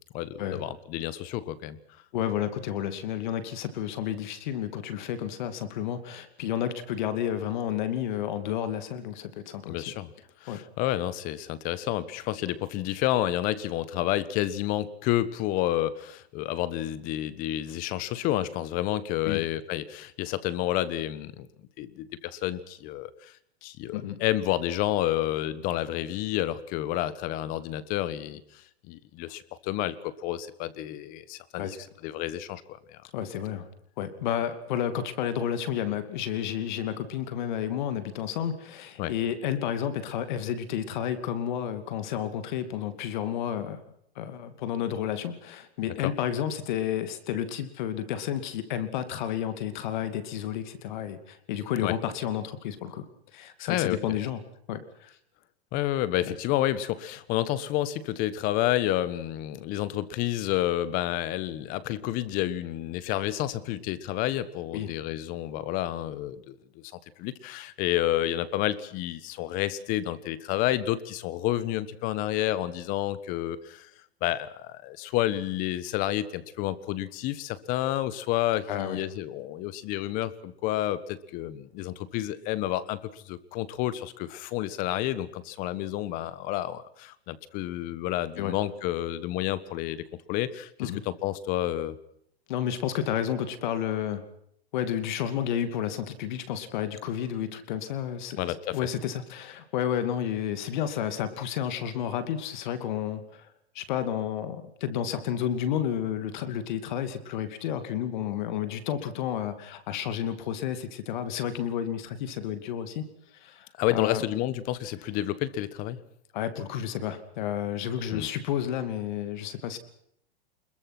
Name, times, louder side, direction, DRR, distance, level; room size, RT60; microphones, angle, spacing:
voice 1, 0.1-1.8 9.7-10.1 10.4-21.5 21.8-23.3 23.6-28.4 28.9-31.8 32.0-32.6 32.9-33.0 39.0-39.1 46.0-46.1 51.8-51.9 53.7-54.0 55.7-66.6 67.2-73.9 74.2-92.0 98.4-98.8 113.8-116.0 118.1-118.3, left 14 dB, 25° left, 17 dB, 1.3 m, -30 dB
voice 2, 2.1-9.8 10.5-10.6 19.3-19.4 23.9-24.2 31.6-31.8 33.1-33.7 34.0-43.8 44.2-53.0 53.3-54.4 54.7-55.1 56.2-56.4 64.7-64.9 78.7-79.0 88.4-88.5 90.8-91.0 92.5-94.2 94.7-103.5 103.7-113.0 113.4-114.2 116.3-119.8, left 10 dB, 50° left, 11 dB, 2.6 m, -31 dB
26.0 x 22.0 x 6.1 m, 0.70 s
hypercardioid pair, 160°, 31 cm